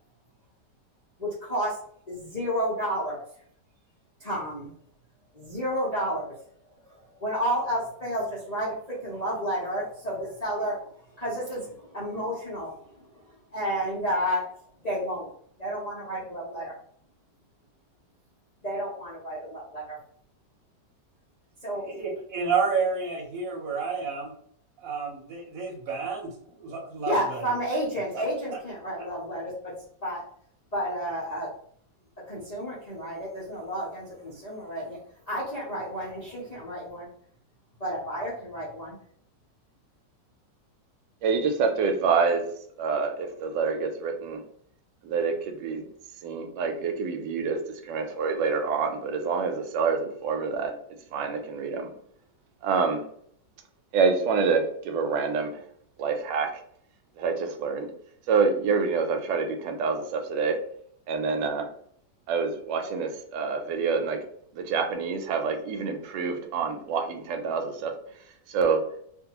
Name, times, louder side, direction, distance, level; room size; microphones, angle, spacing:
voice 1, 1.2-1.8 2.1-3.2 4.2-4.7 5.3-6.3 7.2-10.8 11.2-13.1 13.5-14.4 14.8-15.3 15.6-16.7 18.6-20.0 21.6-21.8 27.0-29.5 30.0-30.2 30.7-31.5 32.3-35.0 35.3-37.1 37.8-39.0, equal, 50° left, 0.4 m, -31 dB
voice 2, 21.8-24.3 24.8-26.3 26.6-27.4 28.1-28.2, right 5 dB, 60° right, 1.1 m, -30 dB
voice 3, 41.2-42.5 42.8-44.4 45.0-45.9 46.2-50.8 51.1-51.9 52.6-53.1 53.9-55.6 56.0-56.5 57.2-57.9 58.3-60.6 61.1-61.7 62.3-64.3 64.5-67.9 68.5-68.8, right 5 dB, 90° right, 1.2 m, -27 dB
2.6 x 2.6 x 2.8 m
omnidirectional pair, 1.9 m